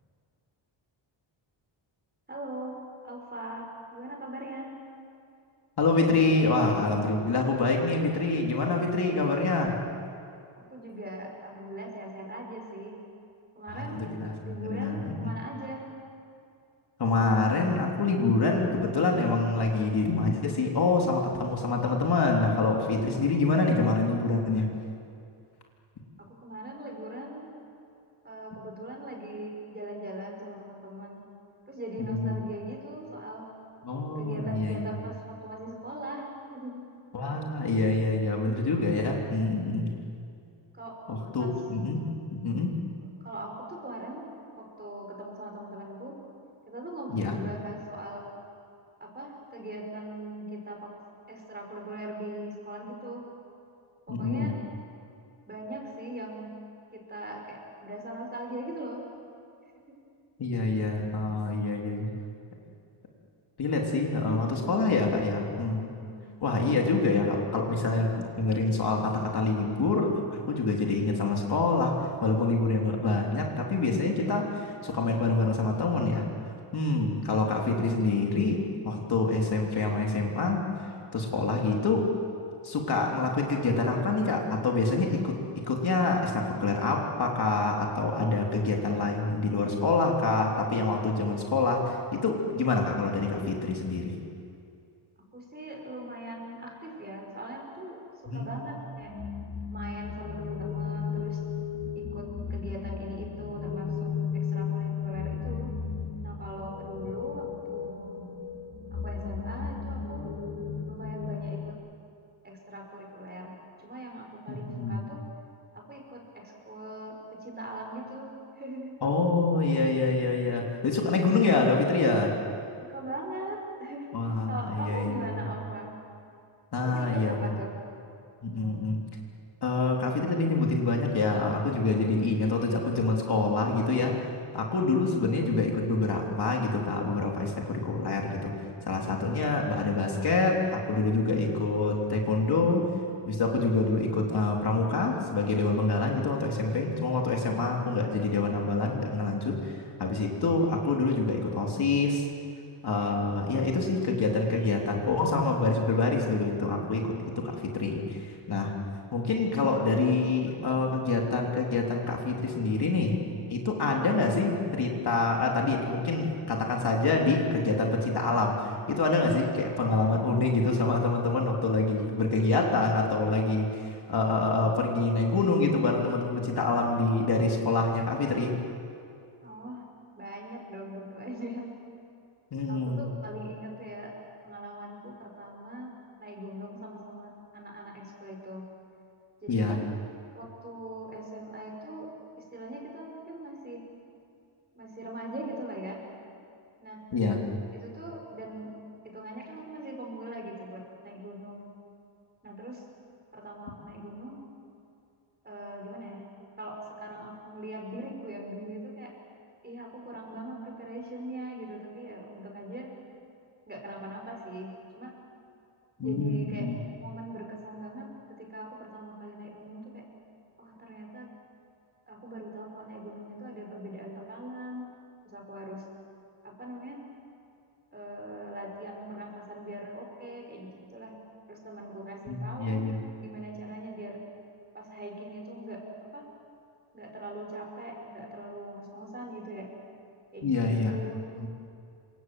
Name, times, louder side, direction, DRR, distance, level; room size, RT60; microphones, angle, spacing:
voice 1, 2.3-2.8 3.0-4.7 10.6-12.9 13.6-14.0 14.4-15.9 26.3-27.5 28.2-31.2 31.7-33.4 34.2-36.8 40.8-41.0 41.4-41.5 43.2-44.2 44.6-46.1 46.7-48.3 49.0-50.9 51.3-53.3 54.1-54.5 55.5-56.5 56.9-59.0 66.0-66.3 95.3-98.0 98.3-99.1 99.7-101.4 101.9-105.7 106.2-108.2 108.9-110.3 110.9-111.8 112.4-115.2 115.7-118.3 118.6-118.9 120.4-120.6 122.9-124.2 124.5-125.9 126.8-127.8 163.8-163.9 179.4-179.8 180.2-181.6 182.7-184.1 184.4-185.9 186.2-188.6 189.4-189.9 190.3-192.1 192.4-193.8 194.7-196.0 196.8-197.0 197.7-198.7 199.0-201.7 202.4-202.8 203.3-204.4 205.4-206.3 206.6-209.1 209.6-212.9 213.7-215.1 216.0-216.7 217.0-220.0 220.6-221.3 222.1-224.8 225.2-225.8 226.4-227.0 227.9-231.2 231.5-232.8 233.2-234.2 234.7-235.8 236.1-236.2 236.9-239.7 240.3-241.2, right 1 dB, 20° right, 0 dB, 5.8 m, -40 dB
voice 2, 5.8-9.8 13.7-15.3 17.0-24.7 32.0-32.4 33.8-34.9 37.1-39.9 41.1-42.7 47.1-47.4 54.1-54.5 60.4-62.1 63.6-65.9 66.4-70.1 70.5-76.3 76.7-80.6 81.1-82.1 82.6-85.3 85.7-94.1 98.3-98.7 114.5-115.0 119.0-122.4 124.1-125.4 126.7-127.4 128.4-129.0 129.6-134.2 134.5-138.5 138.9-142.8 143.3-149.7 150.0-152.3 152.8-158.2 158.5-158.7 159.1-163.2 163.5-178.6 182.5-183.1 189.5-189.8 197.1-197.4 216.0-216.8 232.3-233.0 240.4-241.0 241.4-241.5, left 3 dB, 50° left, 0 dB, 3.5 m, -26 dB
sound 1, 99.0-111.7, left 6 dB, 75° left, 4.9 m, -35 dB
28.5 x 26.0 x 7.8 m, 2.4 s
wide cardioid pair, 160°, 49 cm